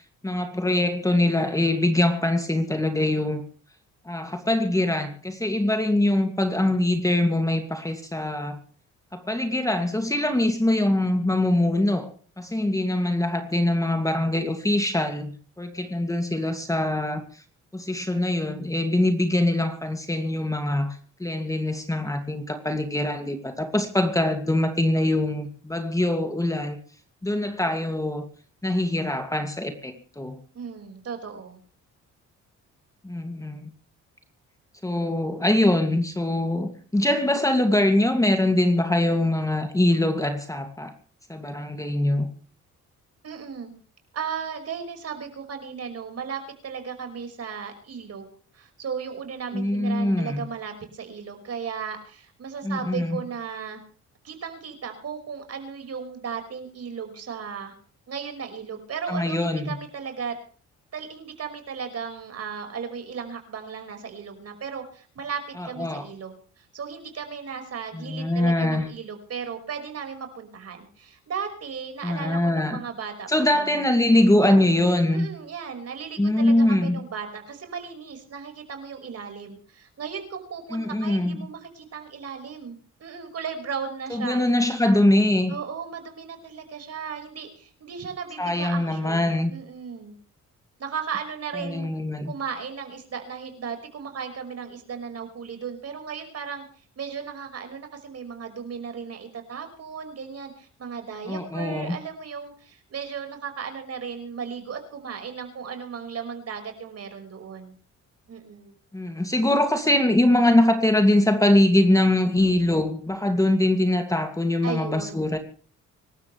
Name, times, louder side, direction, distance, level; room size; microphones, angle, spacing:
voice 1, 0.2-3.4 4.1-8.6 9.1-12.1 12.4-17.2 17.7-26.8 27.2-28.3 28.6-30.4 33.0-33.7 34.8-40.9 41.3-42.3 49.5-50.4 52.6-53.2 59.1-59.8 65.6-66.1 67.9-68.9 72.0-72.8 73.3-75.3 76.2-77.0 80.7-81.5 84.1-85.5 88.4-89.5 91.6-92.3 101.3-102.0 108.9-115.4, left 1 dB, 10° left, 2.4 m, -23 dB
voice 2, 30.5-31.6 43.2-43.7 44.1-48.3 48.5-53.8 54.2-57.8 58.1-60.3 60.9-73.8 74.4-74.7 75.1-84.4 85.5-90.1 90.8-91.9 92.2-107.7 108.3-108.7 114.6-115.3, right 6 dB, 55° right, 5.4 m, -36 dB
26.0 x 13.0 x 3.3 m
cardioid pair, 90°, 30 cm